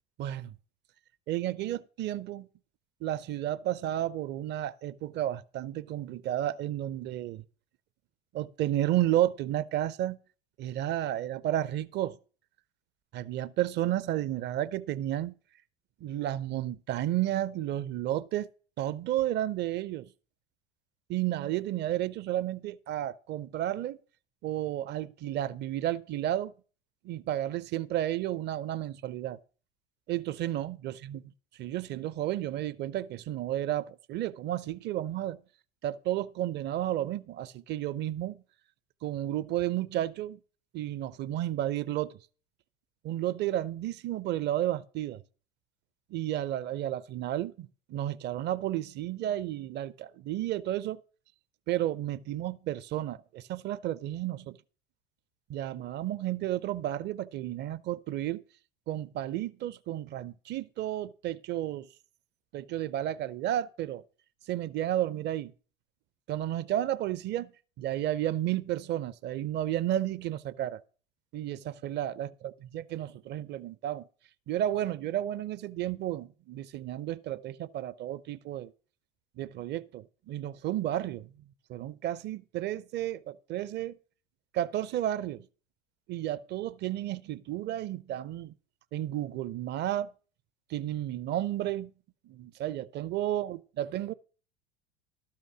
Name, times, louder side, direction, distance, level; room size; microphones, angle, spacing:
voice 1, 0.2-0.6 1.3-2.5 3.0-7.4 8.3-10.2 10.6-12.2 13.1-15.3 16.0-18.5 18.8-20.1 21.1-24.0 24.4-26.5 27.0-29.4 30.1-31.2 31.6-35.4 35.8-38.4 39.0-40.4 40.7-42.2 43.0-45.2 46.1-51.0 51.7-54.6 55.5-58.4 58.9-61.9 62.5-64.0 64.5-65.5 66.3-67.5 67.8-70.8 71.3-72.3 72.7-74.1 74.5-78.7 79.4-81.3 81.7-84.0 84.5-85.4 86.1-88.5 88.9-90.1 90.7-91.9 92.3-94.1, right 13 dB, 35° right, 0.5 m, -32 dB
12.5 x 5.7 x 6.0 m
figure-of-eight pair, 75°, 33 cm